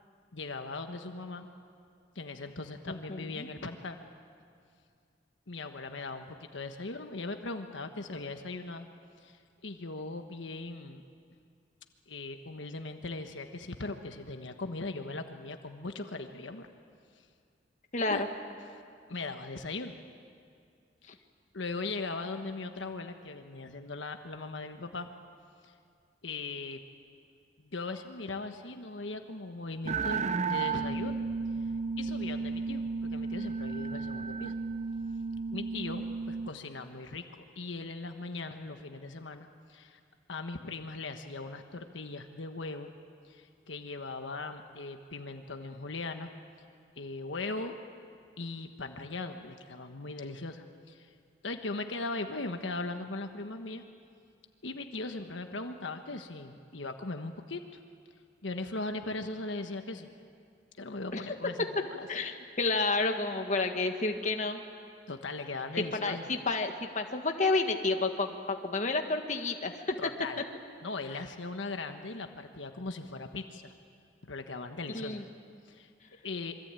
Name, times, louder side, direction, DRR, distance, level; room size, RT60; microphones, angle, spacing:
voice 1, 0.3-1.5 2.1-4.0 5.5-8.9 9.2-11.0 12.1-16.7 18.1-18.2 19.1-20.0 21.0-21.1 21.5-25.1 25.6-25.7 26.2-26.8 27.6-31.2 32.0-34.5 35.5-40.0 40.3-42.9 43.3-46.3 47.0-47.8 48.4-51.1 51.4-53.8 54.6-57.8 58.4-60.1 60.8-62.1 65.1-66.3 70.0-70.4 70.8-73.7 74.2-75.2 75.7-75.9 76.2-76.6, left 3 dB, 80° left, 6 dB, 1.3 m, -39 dB
voice 2, 2.9-3.5 17.9-18.3 61.1-61.3 61.6-61.7 62.1-64.6 66.0-70.0 74.9-75.2, left 3 dB, 40° left, 4 dB, 1.7 m, -30 dB
sound 1, 29.8-36.5, right 4 dB, 40° right, 0.6 m, -33 dB
27.0 x 23.5 x 9.0 m, 2.3 s
head